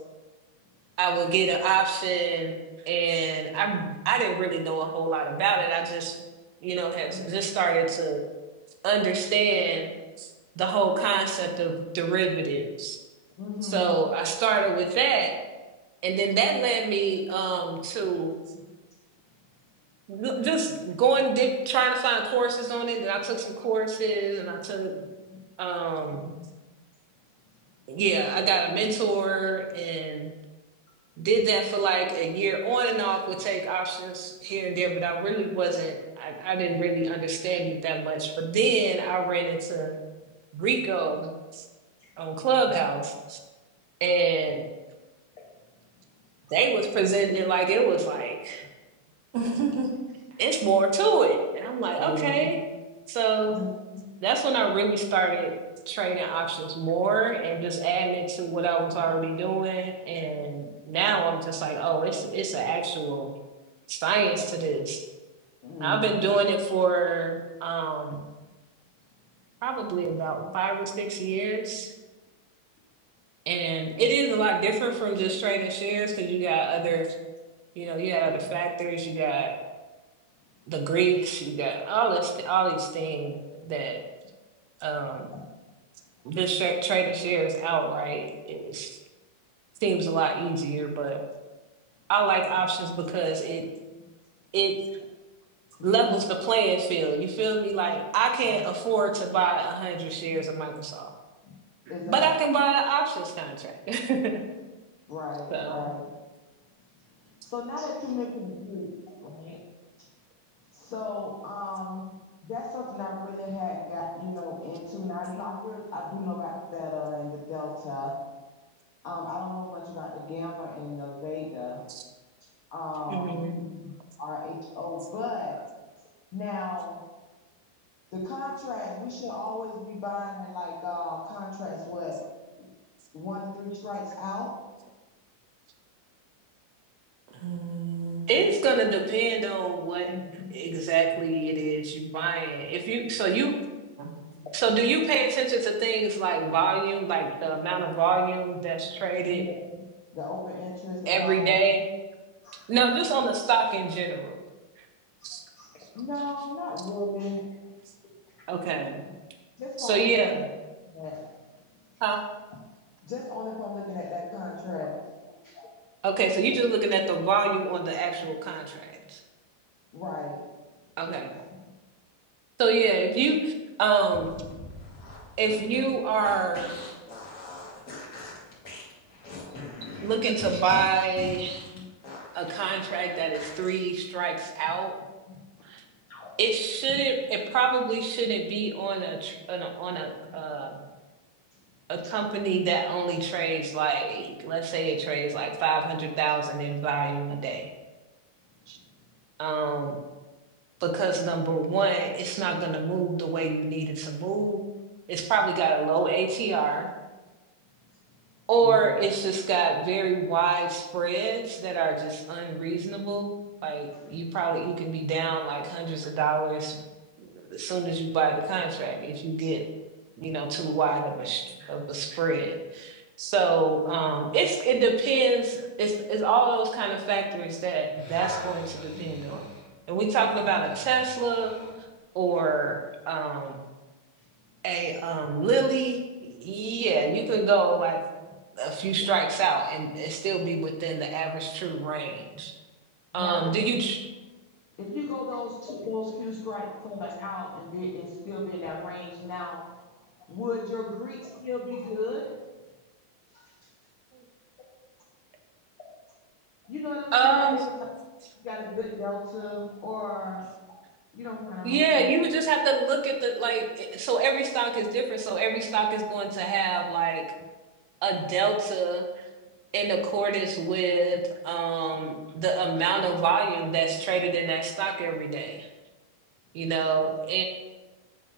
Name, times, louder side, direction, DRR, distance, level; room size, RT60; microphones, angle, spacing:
voice 1, 1.0-2.6 2.9-6.2 6.6-8.2 8.8-9.9 10.2-10.3 10.6-13.0 13.6-15.4 16.0-18.4 20.1-24.9 25.6-26.3 27.9-30.3 31.2-39.9 40.5-41.6 42.2-43.0 43.3-43.4 44.0-44.6 46.5-48.6 50.4-52.6 53.1-53.6 54.2-55.5 55.9-63.3 63.9-65.0 65.8-68.2 69.6-71.9 73.5-77.1 77.8-79.6 80.7-84.0 84.8-85.3 86.2-89.0 89.8-91.2 92.1-93.7 94.5-94.7 95.8-101.1 102.1-104.3 105.5-105.8 121.9-122.0 123.1-123.6 138.3-140.2 140.5-143.5 144.5-149.5 151.1-151.8 152.7-154.4 155.2-155.4 158.5-159.0 159.8-160.3 162.0-162.2 166.0-169.2 171.0-171.4 172.6-173.5 173.8-174.4 175.4-176.8 180.0-181.7 182.3-185.0 185.7-185.8 186.4-190.8 191.9-197.7 198.7-198.8 199.4-200.0 200.8-204.6 205.1-206.9 208.5-213.3 213.6-216.8 217.2-219.7 220.2-229.5 229.9-231.6 232.1-232.8 233.1-233.6 234.6-238.0 238.6-242.5 243.1-244.0 257.1-257.6 261.6-267.2 268.0-269.3 269.7-275.7 276.5-277.4, right 5 dB, 85° right, 5 dB, 1.5 m, -26 dB
voice 2, 13.4-14.0 18.5-18.6 24.9-25.4 26.2-26.4 42.0-42.1 42.6-42.7 53.5-53.7 53.9-54.0 60.3-60.6 65.6-66.4 78.2-78.4 85.3-85.4 94.0-94.1 95.8-96.2 98.5-98.6 100.3-100.4 101.4-101.5 101.9-102.3 105.1-106.0 107.4-108.9 109.2-109.6 110.7-112.1 112.4-118.2 119.0-121.8 122.7-123.9 124.2-125.6 126.3-127.0 128.1-132.3 132.6-132.7 133.1-134.6 138.4-138.5 140.0-140.5 148.8-149.8 150.1-151.5 152.4-152.6 155.5-157.5 159.1-159.2 159.6-160.4 160.9-161.3 163.0-165.7 169.9-170.4 179.9-180.1 181.7-181.9 185.3-185.7 186.1-186.3 192.0-192.1 208.6-209.0 212.8-213.0 213.9-214.2 228.9-229.1 234.7-235.0 242.3-242.4 243.1-243.6 244.8-249.7 250.3-252.4 253.3-253.5 256.6-257.8 258.4-260.5 261.1-262.1, left 3 dB, 85° left, -3 dB, 1.2 m, -35 dB
voice 3, 49.3-50.0 50.3-50.4 52.0-52.5 101.9-102.0 107.8-107.9 123.4-123.7 137.3-138.3 144.0-144.5 180.5-180.8, right 4 dB, 65° right, -1 dB, 2.4 m, -32 dB
sound 1, 174.1-183.7, left 3 dB, 70° left, 0.7 m, -41 dB
sound 2, 227.9-231.8 232.4-232.6, left 2 dB, 45° left, 1.8 m, -42 dB
8.9 x 3.8 x 4.7 m, 1.2 s
omnidirectional pair, 3.9 m